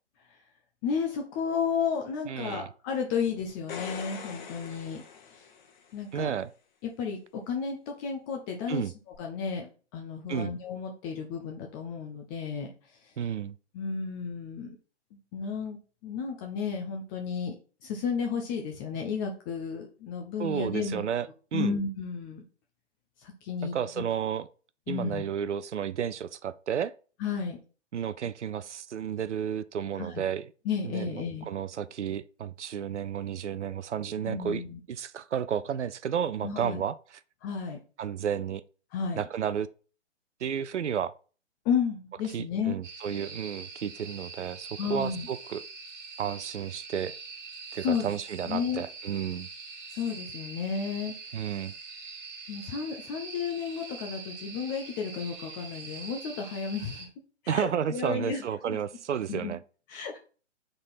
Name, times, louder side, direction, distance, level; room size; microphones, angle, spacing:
voice 1, 0.8-5.0 5.3-5.5 5.9-6.3 7.0-8.8 9.2-12.7 13.0-13.1 13.7-14.7 15.1-15.8 16.0-17.6 17.8-21.0 21.5-22.4 23.2-23.7 24.9-25.2 27.2-27.6 30.0-30.2 30.6-31.5 34.2-34.8 36.4-36.8 37.4-37.8 38.9-39.2 41.6-42.8 44.8-45.3 47.8-48.1 48.4-48.8 49.9-51.1 52.5-57.1 57.4-58.4 58.7-58.8 59.3-59.5 59.9-60.2, left 6 dB, 20° left, 0.6 m, -32 dB
voice 2, 2.3-2.7 6.1-6.5 8.7-8.9 10.3-10.5 13.2-13.6 20.4-21.8 23.6-24.5 24.9-26.9 27.9-30.5 30.8-34.6 34.9-37.0 38.0-38.6 39.2-39.7 40.4-41.1 42.3-45.6 46.2-47.1 47.7-49.5 51.3-51.7 57.5-59.6, right 8 dB, 75° right, 0.6 m, -32 dB
sound 1, 3.5-6.1 9.1-9.2, left 6 dB, 40° left, 1.2 m, -42 dB
sound 2, 42.8-57.1, right 4 dB, 25° right, 1.7 m, -44 dB
4.7 x 3.8 x 5.7 m
figure-of-eight pair, 130°, 36 cm